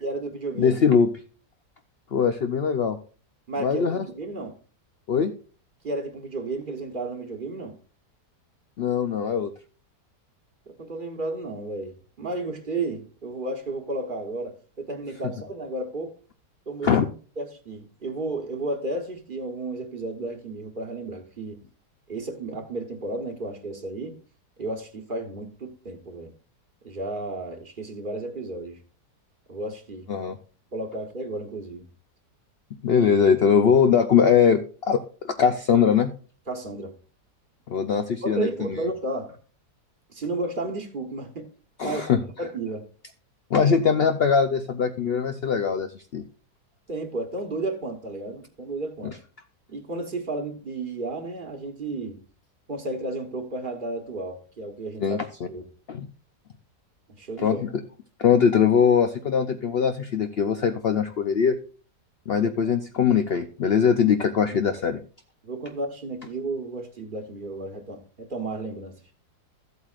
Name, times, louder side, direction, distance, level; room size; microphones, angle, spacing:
voice 1, 0.0-0.8 3.5-4.5 5.8-7.8 10.7-16.1 16.7-16.9 17.4-21.6 22.1-24.2 24.6-26.3 26.8-28.8 29.5-30.1 30.7-31.9 36.5-36.9 38.2-39.4 40.1-41.5 41.8-42.1 42.4-42.9 46.9-49.2 49.7-52.2 52.7-55.6 57.1-57.6 65.4-69.0, right 2 dB, 35° right, 1.1 m, -33 dB
voice 2, 0.6-1.1 2.1-3.0 3.6-4.0 5.1-5.3 8.8-9.5 16.8-17.1 30.1-30.4 32.8-36.1 37.7-38.7 41.8-42.2 43.5-46.2 55.0-55.3 55.9-56.1 57.4-57.8 58.2-61.6 62.3-65.0, left 7 dB, 85° left, 0.5 m, -21 dB
14.0 x 8.2 x 2.4 m
omnidirectional pair, 1.8 m